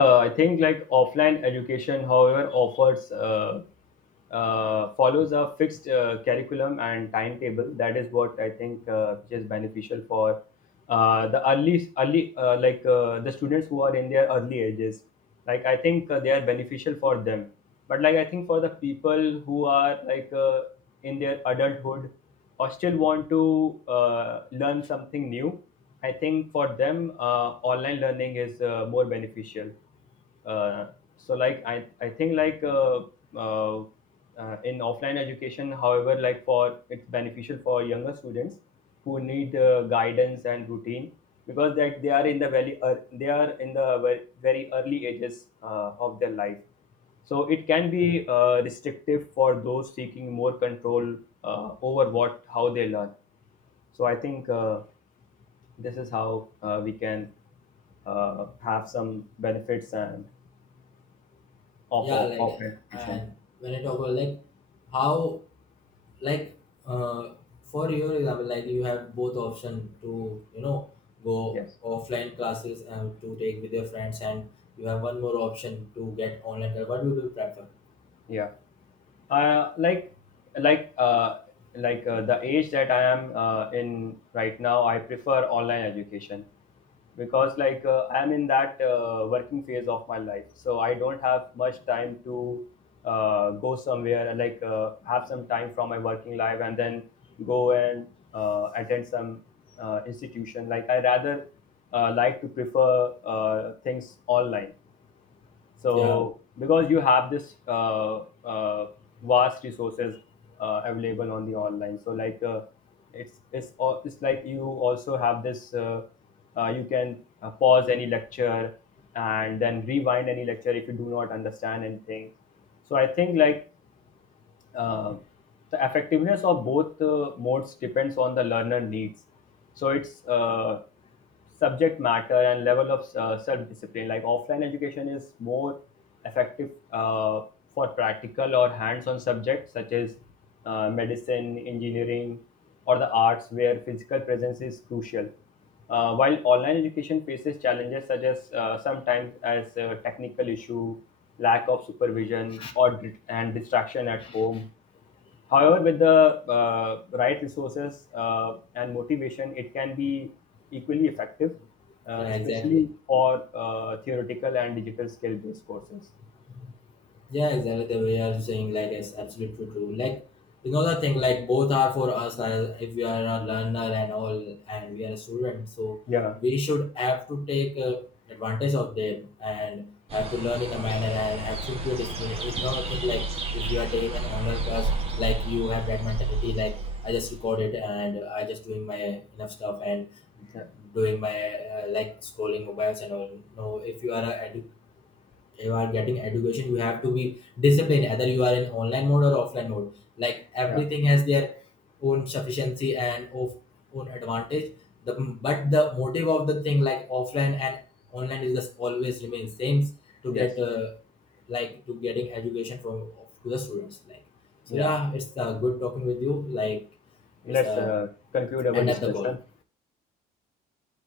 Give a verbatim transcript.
Uh, I think like offline education, however, offers uh, uh, follows a fixed uh, curriculum and timetable. That is what I think uh, which is beneficial for uh, the early early uh, like uh, the students who are in their early ages. Like I think uh, they are beneficial for them. But like I think for the people who are like uh, in their adulthood or still want to uh, learn something new, I think for them uh, online learning is uh, more beneficial. Uh, so like i i think like uh, uh, uh, in offline education, however, like for it's beneficial for younger students who need uh, guidance and routine, because that they are in the very uh, they are in the very, very early ages uh, of their life. So it can be uh, restrictive for those seeking more control uh, over what how they learn. So I think uh, this is how uh, we can uh, have some benefits and of, Yeah, of, like, of education. and when I talk about like how, like, uh, for your example, like you have both option to, you know, go Yes. offline classes and to take with your friends, and you have one more option to get online class. What would you prefer? Yeah. Uh, like like uh, like uh, the age that I am uh, in right now, I prefer online education, because like uh, I'm in that uh, working phase of my life, so I don't have much time to uh, go somewhere and like uh, have some time from my working life and then go and uh, attend some uh, institution. Like I rather uh, like to prefer uh, things online. Yeah, So because you have this uh, uh, vast resources uh, available on the online, so like uh, it's it's al- it's like you also have this uh, uh, you can uh, pause any lecture and then rewind any lecture if you do not understand anything. So I think like uh, the effectiveness of both uh, modes depends on the learner needs. So it's uh, subject matter and level of uh, self-discipline. Like offline education is more effective uh, for practical or hands-on subjects such as uh, medicine, engineering, or the arts, where physical presence is crucial. Uh, while online education faces challenges such as uh, sometimes as a technical issue, lack of supervision, or di- and distraction at home. However, with the uh, right resources uh, and motivation, it can be equally effective, uh, yeah, especially exactly. for uh, theoretical and digital skill-based courses. Yeah, exactly the way you're saying, like, it's absolutely true. Like, you know, the thing, like, both are for us, uh, if we are a learner and all, and we are a student, so Yeah, we should have to take uh, advantage of them and have to learn in a manner and absolutely discipline. It's not a thing like if you are taking an online class, like, you have that mentality, like, I just record it and I just doing my enough stuff and yeah, doing my uh, like scrolling mobiles and all. No, if you are a edu- you are getting education, you have to be disciplined, either you are in online mode or offline mode. Like, yeah, everything has their own sufficiency and of own advantage. The but the motive of the thing, like offline and online, is just always remain same, to get yes, uh, like to getting education from to the students, like. So yeah. yeah, it's uh, good talking with you, like, it's Let's uh, uh, conclude our end of the call. discussion.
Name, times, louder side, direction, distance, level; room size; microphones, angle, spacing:
voice 1, 0.0-3.7 4.3-10.4 10.9-14.9 15.5-17.5 17.9-20.7 21.0-22.1 22.6-25.6 26.0-29.7 30.4-30.9 31.3-33.0 33.3-33.8 34.4-38.5 39.1-41.1 41.5-45.3 45.6-46.6 47.3-51.2 51.4-53.1 54.0-54.8 55.8-57.3 58.1-60.2 61.9-62.7 63.1-63.2 71.5-71.6 78.3-78.5 79.3-80.0 80.5-81.4 81.7-86.4 87.2-92.6 93.0-97.0 97.4-98.1 98.3-99.4 99.8-101.4 101.9-104.7 105.8-106.3 106.6-108.9 109.2-110.2 110.6-112.6 113.1-113.2 113.5-116.0 116.6-117.2 117.4-118.7 119.1-122.3 122.9-123.6 124.7-125.2 125.7-129.1 129.8-130.8 131.6-133.7 133.9-135.8 136.2-137.4 137.8-140.1 140.6-142.4 142.9-145.3 145.9-150.9 151.4-154.6 155.5-160.3 160.7-161.5 162.1-166.0 176.1-176.3 190.5-190.7 200.7-200.8 210.3-210.5 214.7-214.9 217.4-218.1 218.3-219.4, left 6 dB, 50° left, 1.6 m, -25 dB
voice 2, 62.0-62.6 62.9-63.3 63.6-64.4 64.9-65.4 66.2-66.5 66.9-67.3 67.7-70.9 71.2-71.6 71.8-74.5 74.8-77.7 105.9-106.2 152.5-152.7 154.3-154.6 162.2-162.8 166.6-166.7 167.3-170.2 170.6-176.0 176.4-186.8 187.0-190.1 190.8-194.6 195.6-199.9 200.2-201.6 202.0-203.6 203.9-204.7 205.1-207.8 208.1-209.9 210.2-210.9 211.5-214.2 214.7-216.8 217.5-217.9 218.7-219.3, left 3 dB, 30° left, 1.2 m, -28 dB
sound 1, 180.1-187.7, right 2 dB, 35° right, 1.9 m, -31 dB
11.5 x 4.9 x 2.9 m
cardioid pair, 110°, 17 cm